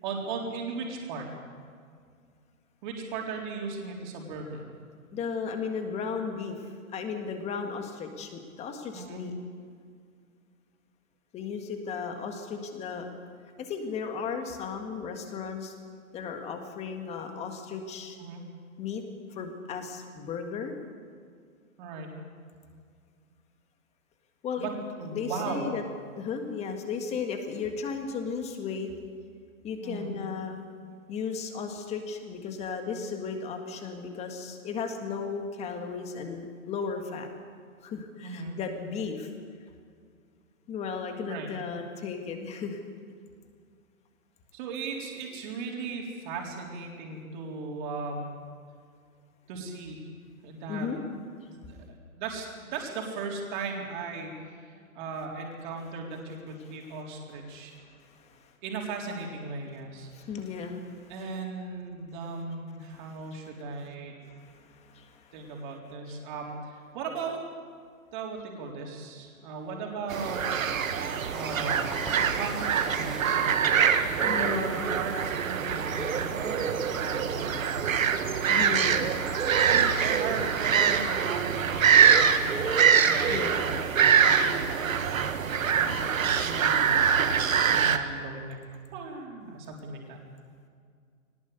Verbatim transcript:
On on in which part? Which part are they using it as a burger? The I mean the ground beef. I mean the ground ostrich. The ostrich meat. They use it the ostrich the. I think there are some restaurants that are offering uh, ostrich meat for as burger. Right. Well, But they say that wow. huh, yes, they say that if you're trying to lose weight, you can uh, use ostrich because uh, this is a great option because it has low calories and lower fat than beef. Well, I cannot Right. uh, take it. So it's it's really fascinating to um, to see that that's that's the first time I uh, encountered that you could eat ostrich in a fascinating way, yes. Yeah. And um, how should I think about this? Um, what about uh, what they call this? Uh, what about uh, pumpkin? Or we are speaking before. There are there are some other um, sound going like something like that.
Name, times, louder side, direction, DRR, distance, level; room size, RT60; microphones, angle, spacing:
voice 1, 0.0-1.3 2.8-4.7 8.9-9.2 18.2-18.4 21.8-22.2 24.6-24.7 25.0-25.8 29.8-30.1 38.2-38.6 41.3-41.5 44.5-48.4 49.5-50.0 50.4-50.9 51.5-51.8 52.2-54.7 54.9-57.7 58.6-60.1 61.1-64.1 65.3-67.4 68.1-70.5 71.3-72.0 72.3-73.8 74.1-77.9 79.6-82.6 83.1-85.1 85.8-87.1 87.6-88.6 88.9-90.2, right 4 dB, 35° right, 0 dB, 4.0 m, -37 dB
voice 2, 5.1-9.3 11.3-13.1 13.6-15.7 16.1-18.2 18.8-19.0 19.3-20.7 24.4-24.7 25.1-25.8 26.2-28.9 29.6-30.6 31.1-37.3 37.8-39.3 40.7-42.8 50.7-51.0 56.7-56.8 57.5-58.5 60.1-61.1 62.9-63.4 63.7-63.8 64.3-65.4 66.1-66.2 74.2-74.8 78.5-79.1 83.3-83.5, left 5 dB, 15° left, 5 dB, 1.8 m, -35 dB
sound 1, 70.1-88.0, right 7 dB, 65° right, 1.8 m, -24 dB
sound 2, 70.6-76.1, right 1 dB, ahead, 1.4 m, -44 dB
21.5 x 19.0 x 8.2 m, 2.1 s
hypercardioid pair, 145°, 43 cm